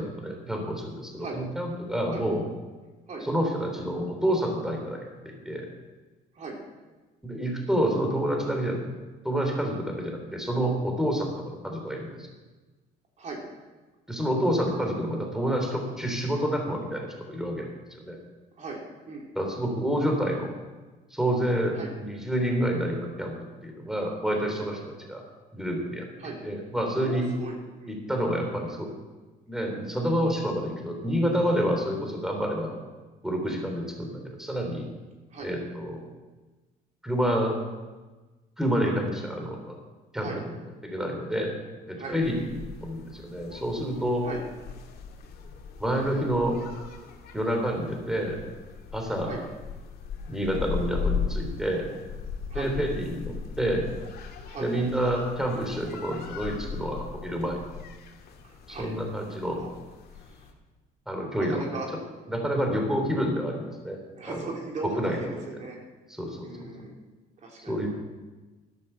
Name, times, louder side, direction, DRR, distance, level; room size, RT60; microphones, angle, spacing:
voice 1, 0.0-2.4 3.2-5.7 7.2-8.8 9.2-12.3 14.1-18.2 19.3-20.5 21.1-23.3 23.6-25.2 25.5-27.3 27.9-28.9 29.5-32.7 33.2-34.9 35.4-36.0 37.0-37.6 38.6-39.7 40.1-40.3 40.8-41.5 41.9-44.3 45.8-46.6 47.3-48.4 48.9-49.4 50.3-51.9 52.5-53.9 54.6-57.6 58.7-59.6 61.1-61.7 62.3-64.0 64.3-64.5 65.0-65.4 66.2-66.7 67.7-67.9, equal, 5° right, 1 dB, 3.7 m, -28 dB
voice 2, 18.6-19.2 21.8-21.9 26.2-26.4 26.9-27.9 35.3-35.5 40.2-40.4 41.9-42.2 44.2-44.4 49.3-49.4 52.5-52.7 54.5-54.7 58.4-58.9 59.6-59.7 60.1-60.4 61.4-61.9 64.1-65.8 66.4-66.9 67.4-67.9, right 3 dB, 45° right, -1 dB, 3.1 m, -38 dB
sound 1, 42.2-60.5, left 5 dB, 65° left, 2.3 m, -38 dB
12.5 x 12.0 x 7.2 m, 1.2 s
cardioid pair, 110°, 17 cm